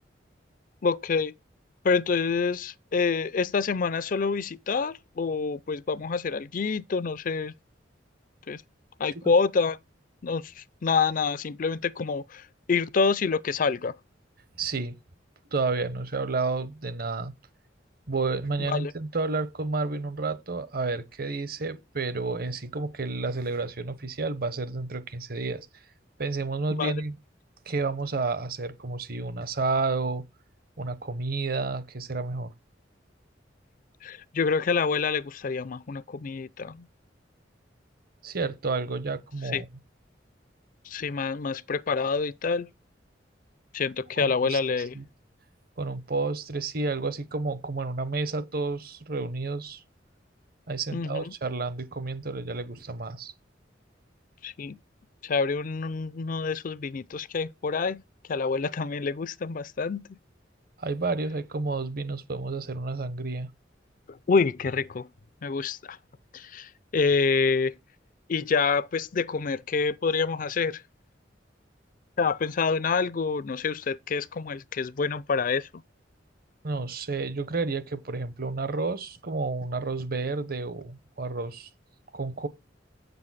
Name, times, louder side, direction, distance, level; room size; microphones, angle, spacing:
voice 1, 0.8-1.3 1.8-7.5 8.5-8.6 9.0-9.8 10.2-13.9 18.7-18.9 26.8-26.9 34.0-36.9 39.5-39.6 40.8-42.7 43.7-45.0 50.9-51.3 54.4-54.8 55.2-58.0 58.3-60.1 64.1-65.1 65.4-66.0 66.3-67.8 68.3-70.8 72.2-75.8, left 5 dB, 45° left, 0.4 m, -27 dB
voice 2, 14.6-15.0 15.5-17.3 18.1-25.7 26.2-27.2 27.7-30.3 30.8-32.5 38.2-39.7 44.2-44.6 44.9-45.0 45.8-49.8 50.7-53.3 60.8-63.5 76.6-81.7 82.1-82.5, right 3 dB, 55° right, 1.0 m, -30 dB
8.0 x 6.8 x 4.1 m
head